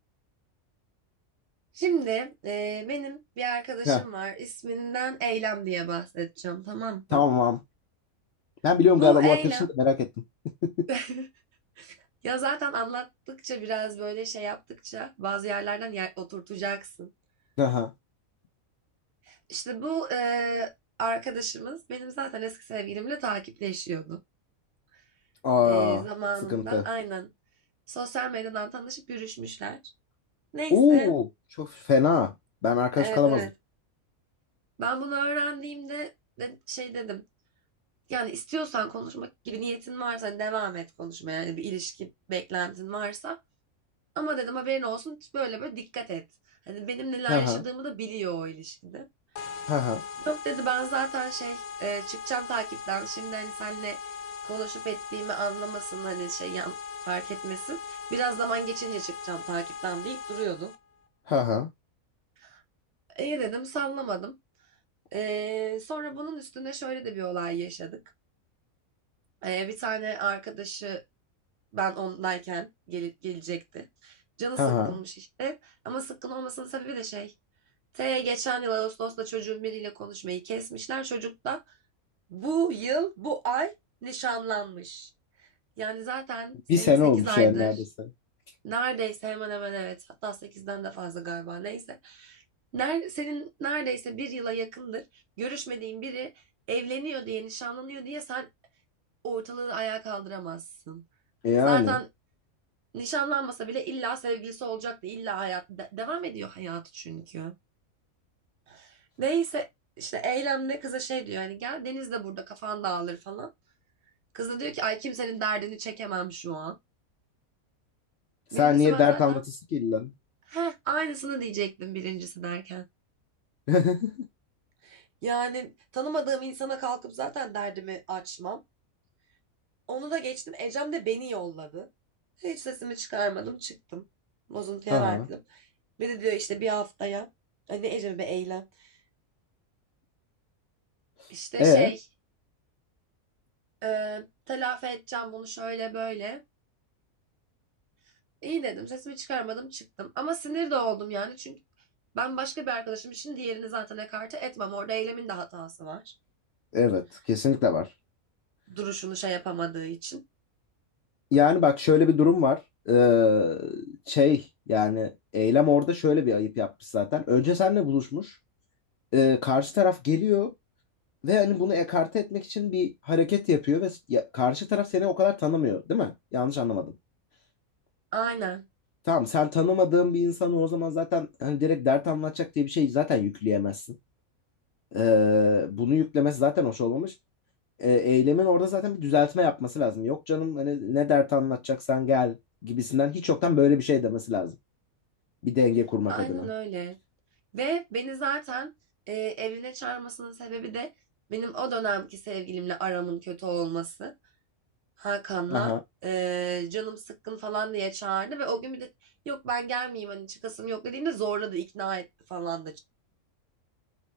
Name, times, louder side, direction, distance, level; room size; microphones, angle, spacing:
voice 1, 1.7-7.2 9.0-9.7 10.9-11.3 11.8-12.0 12.2-17.1 19.3-20.7 21.0-24.2 25.6-27.3 27.9-29.8 30.5-31.1 33.0-33.5 34.8-36.1 36.4-37.2 38.1-43.4 44.2-46.2 46.7-49.1 50.3-54.0 54.4-56.7 57.0-60.7 63.2-64.4 65.1-68.0 69.4-71.0 71.7-77.3 77.9-81.6 82.3-83.7 84.0-85.1 85.8-87.7 88.6-92.4 92.7-95.1 95.4-96.3 96.7-98.5 99.2-101.0 101.6-102.1 102.9-107.5 108.7-109.7 110.0-113.5 114.3-116.8 118.5-119.4 120.5-122.9 124.8-128.6 129.9-131.9 132.4-134.0 134.5-135.4 136.0-137.3 137.7-138.7 141.3-142.0 143.8-146.4 148.4-151.6 152.1-156.0 158.7-160.2 178.1-178.7 196.1-197.0 197.5-198.7 199.1-200.9 201.3-204.1 205.0-205.7 206.0-208.9 209.3-212.8, right 6 dB, 55° right, 1.0 m, -32 dB
voice 2, 7.1-7.6 8.6-10.1 10.6-10.9 17.6-17.9 25.4-26.1 26.5-26.9 30.7-31.3 31.6-32.3 32.6-33.5 47.3-47.6 49.7-50.0 61.3-61.7 74.6-75.0 86.7-87.8 101.4-102.0 118.5-120.1 123.7-124.3 134.9-135.3 141.6-141.9 156.7-157.9 161.3-168.3 169.1-170.5 171.2-176.9 179.1-183.8 184.9-187.1 187.8-192.4 192.6-194.5 195.4-196.5 205.5-205.8, left 6 dB, 65° left, 0.7 m, -23 dB
sound 1, 49.4-60.8, left 6 dB, 80° left, 1.1 m, -39 dB
3.0 x 2.9 x 3.2 m
omnidirectional pair, 1.5 m